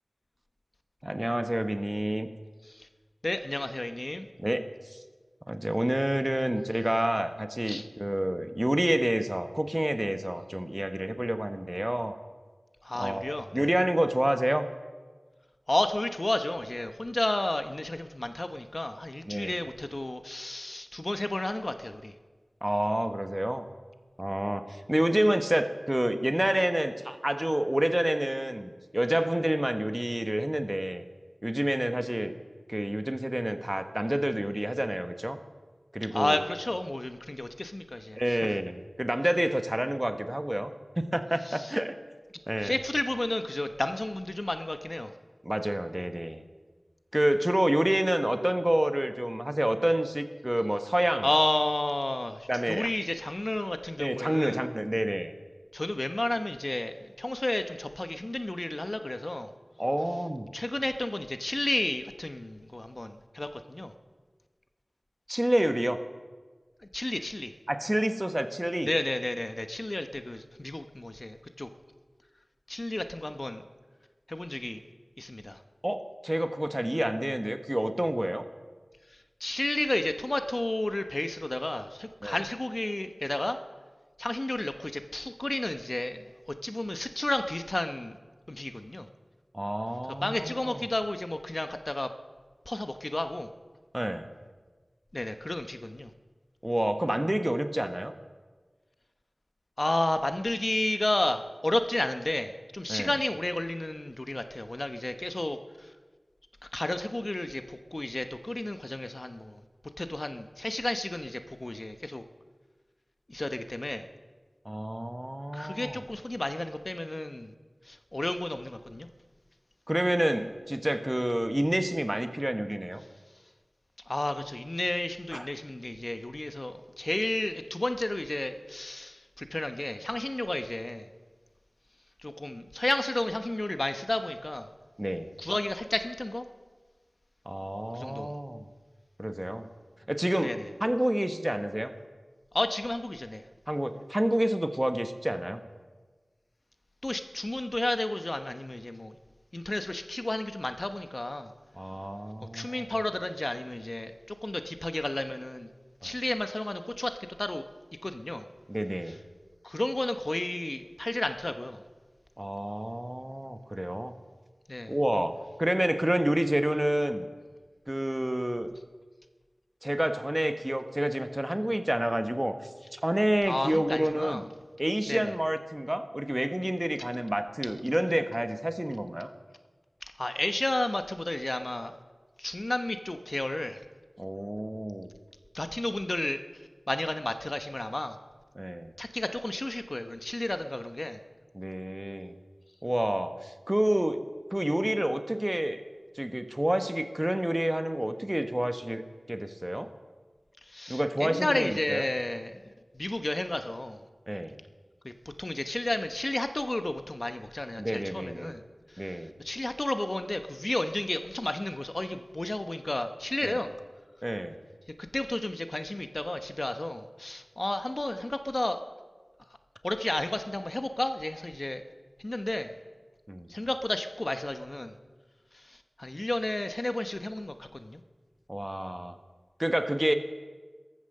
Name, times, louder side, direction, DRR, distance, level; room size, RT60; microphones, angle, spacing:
voice 1, 1.0-2.3 4.4-5.0 5.5-12.2 13.0-13.3 13.5-14.7 19.3-19.5 22.6-23.7 24.2-31.0 31.4-32.4 32.7-35.4 35.9-36.4 38.1-40.7 41.0-41.9 42.5-42.8 45.4-46.4 47.1-51.3 52.5-52.9 54.0-55.3 59.8-60.5 65.3-66.0 67.7-68.9 75.8-78.4 82.2-82.4 89.5-90.8 93.9-94.3 96.6-98.1 102.9-103.1 114.6-116.0 119.9-123.0 125.3-125.5 135.0-135.3 137.5-138.7 139.2-139.7 140.1-141.9 143.7-145.6 151.7-152.9 156.0-156.1 158.7-159.2 162.4-164.1 164.9-167.3 167.9-168.7 169.8-172.6 172.9-174.4 174.8-179.3 184.2-185.1 188.5-188.9 191.5-192.3 192.8-195.8 196.1-199.0 199.3-199.9 200.9-202.1 204.3-204.6 207.8-208.6 209.0-209.3 213.4-213.6 214.2-214.6 223.3-223.5 228.5-229.2 229.6-230.1, right 1 dB, 20° right, 8 dB, 1.2 m, -28 dB
voice 2, 3.2-4.3 7.7-7.9 12.8-13.7 15.7-22.1 36.1-38.5 41.5-41.7 42.6-45.1 51.2-54.6 55.7-59.5 60.5-63.9 66.9-67.5 68.8-71.7 72.7-73.6 74.3-74.8 75.2-75.6 79.4-83.6 84.2-88.2 88.5-89.1 90.2-92.1 92.7-93.5 95.1-96.1 99.8-105.9 106.7-109.6 110.0-112.2 113.3-114.0 115.5-117.5 117.9-119.1 124.1-131.1 132.2-134.7 135.4-136.4 137.9-138.3 140.4-140.6 142.5-143.4 147.0-149.1 149.5-151.5 152.5-155.7 156.0-157.1 157.4-157.7 158.0-158.5 159.6-161.8 164.7-165.0 173.5-174.4 175.1-175.3 180.0-181.9 182.4-183.8 185.5-186.4 186.9-188.2 189.0-191.2 200.7-204.0 205.0-205.1 205.4-208.6 208.9-213.7 215.1-218.8 219.8-221.8 222.2-222.7 223.5-224.9 225.5-228.0, left 1 dB, 50° left, 8 dB, 1.0 m, -32 dB
15.5 x 14.0 x 6.7 m, 1.4 s
wide cardioid pair, 50°, 0 cm